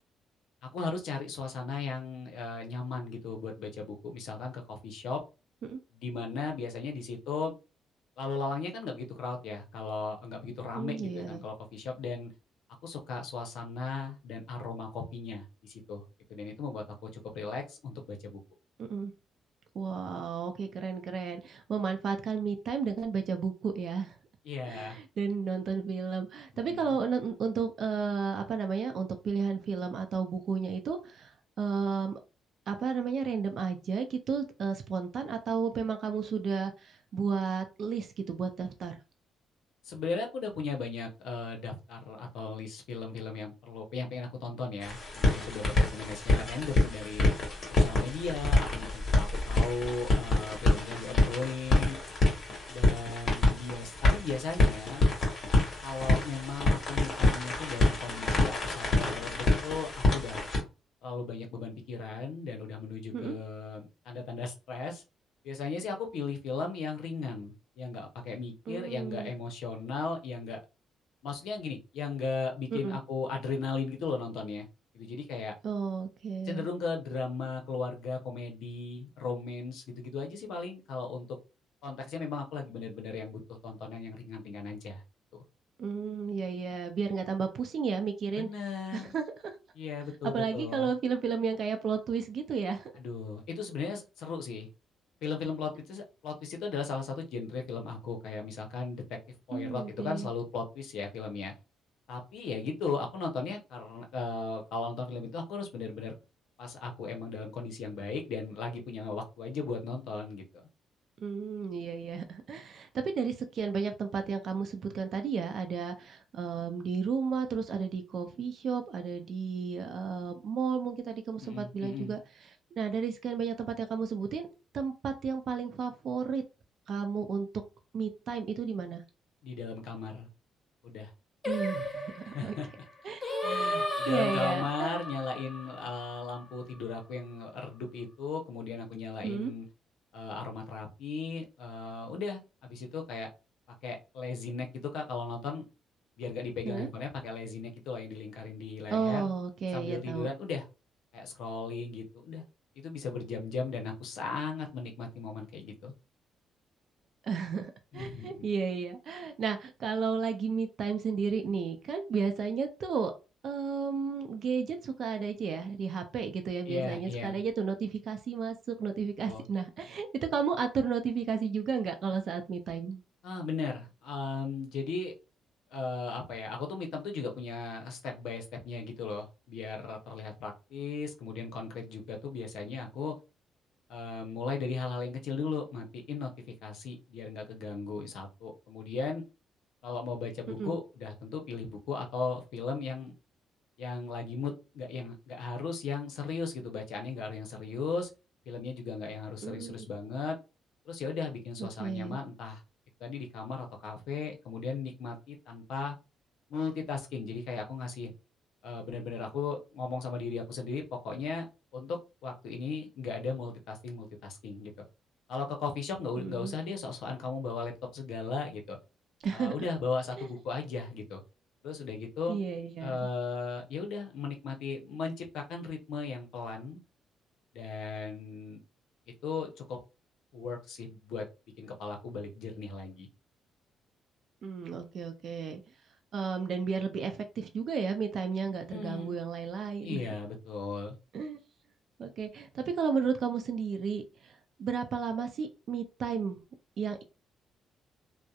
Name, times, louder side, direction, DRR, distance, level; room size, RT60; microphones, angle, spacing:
voice 1, 0.6-5.2 6.0-7.6 8.2-12.3 12.8-16.0 16.3-18.4 24.4-25.0 26.5-26.9 39.8-47.3 47.7-52.0 52.7-55.1 55.8-60.4 61.0-65.0 65.4-70.6 71.2-74.7 74.9-75.5 76.5-81.4 81.8-85.0 85.3-85.4 88.4-89.2 89.8-90.9 93.0-94.7 95.2-99.0 99.5-101.5 102.1-106.1 106.6-110.4 121.4-122.1 129.4-130.3 130.8-131.1 132.3-132.8 133.4-139.7 140.1-143.3 143.8-145.7 146.2-149.3 149.7-150.6 151.1-152.4 152.8-155.9 157.9-158.3 166.7-167.4 169.2-169.5 173.2-175.1 175.7-183.2 183.9-189.2 189.8-193.1 193.8-198.1 198.5-200.4 200.9-202.6 203.0-206.0 206.5-208.1 208.6-211.4 211.7-214.8 215.3-218.8 219.3-221.2 221.6-222.4 222.8-226.8 227.5-228.6 229.2-229.8 230.3-231.3 231.6-233.1 238.7-239.1 239.8-241.0, left 4 dB, 80° left, 3 dB, 0.6 m, -37 dB
voice 2, 10.7-11.4 18.8-19.1 19.7-24.1 24.7-31.3 31.6-32.1 32.7-39.0 63.1-63.4 68.7-69.3 72.7-73.0 75.6-76.7 85.8-88.5 88.9-89.2 90.2-92.9 99.5-100.3 111.2-122.2 122.8-124.5 124.7-126.4 126.9-127.5 127.9-129.0 131.5-132.5 133.0-135.1 139.2-139.5 146.6-146.9 148.9-150.3 157.2-163.1 163.4-173.0 190.6-190.7 199.4-199.7 201.6-202.2 216.2-216.5 219.2-219.5 220.2-220.4 222.3-223.0 234.4-235.6 236.1-240.1 241.1-241.4 242.0-246.4 246.8-247.0, right 6 dB, 60° right, 7 dB, 0.4 m, -33 dB
sound 1, 44.8-60.6, left 2 dB, 45° left, 1.2 m, -27 dB
Singing, 131.4-136.7, left 1 dB, 25° left, 0.5 m, -35 dB
2.7 x 2.0 x 2.3 m, 0.30 s
cardioid pair, 90°, 0 cm